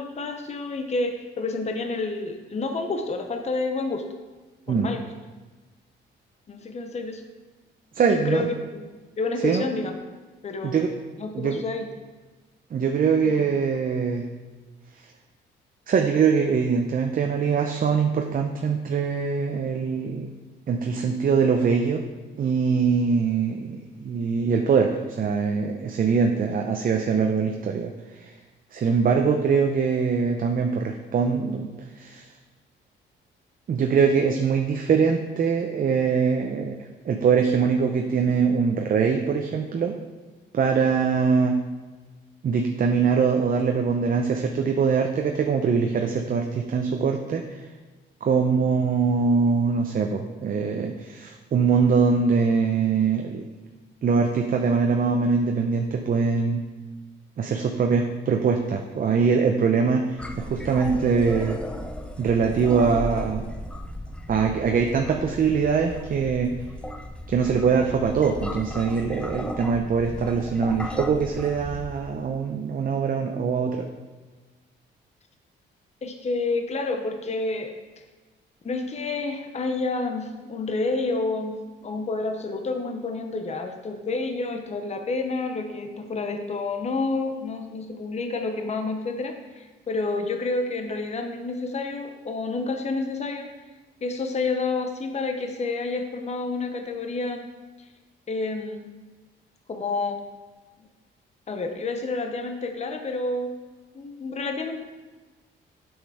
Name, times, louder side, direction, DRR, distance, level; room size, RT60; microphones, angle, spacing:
voice 1, 0.0-4.0 4.7-5.1 6.5-7.2 8.1-8.9 9.2-9.9 10.4-10.8 11.2-11.9 13.2-13.3 76.0-77.7 78.6-93.5 94.0-97.5 98.3-98.9 99.7-100.2 101.5-103.5 103.9-104.8, left 3 dB, 35° left, 5 dB, 0.9 m, -29 dB
voice 2, 7.9-8.5 9.4-9.6 10.6-10.9 11.3-11.6 12.7-14.3 15.9-20.3 20.7-22.0 22.4-28.3 28.7-32.2 33.7-36.8 37.1-39.9 40.5-41.6 42.4-47.6 48.2-53.5 54.0-56.6 57.4-61.6 62.2-63.4 64.3-66.5 67.3-73.9, right 5 dB, 45° right, 3 dB, 0.7 m, -23 dB
sound 1, 60.2-72.0, left 1 dB, 5° left, 0.6 m, -36 dB
8.0 x 6.4 x 4.9 m, 1.2 s
cardioid pair, 90°, 20 cm